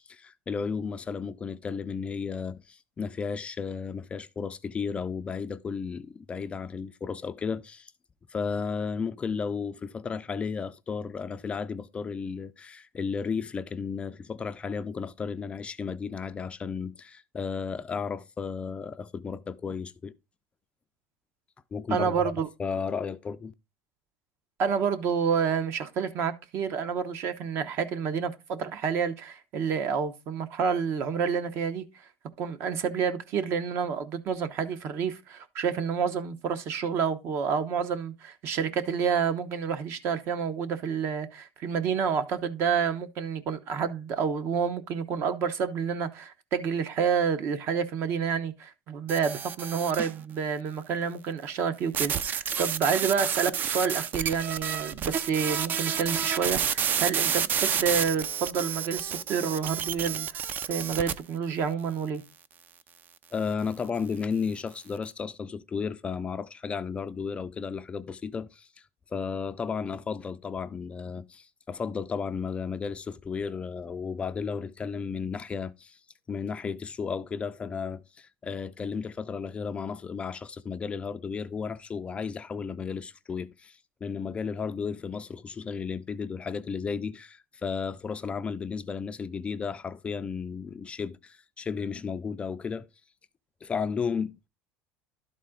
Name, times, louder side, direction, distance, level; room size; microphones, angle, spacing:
voice 1, 0.1-7.9 8.3-20.1 21.7-22.2 22.6-23.5 63.3-68.7 69.1-76.0 76.3-92.9 93.6-94.3, left 5 dB, 20° left, 0.3 m, -33 dB
voice 2, 21.9-22.5 24.6-31.8 32.4-62.2, right 6 dB, 50° right, 0.9 m, -29 dB
sound 1, 49.1-50.2 51.9-61.1, right 8 dB, 35° right, 0.4 m, -29 dB
11.5 x 4.2 x 3.7 m
cardioid pair, 135°, 5 cm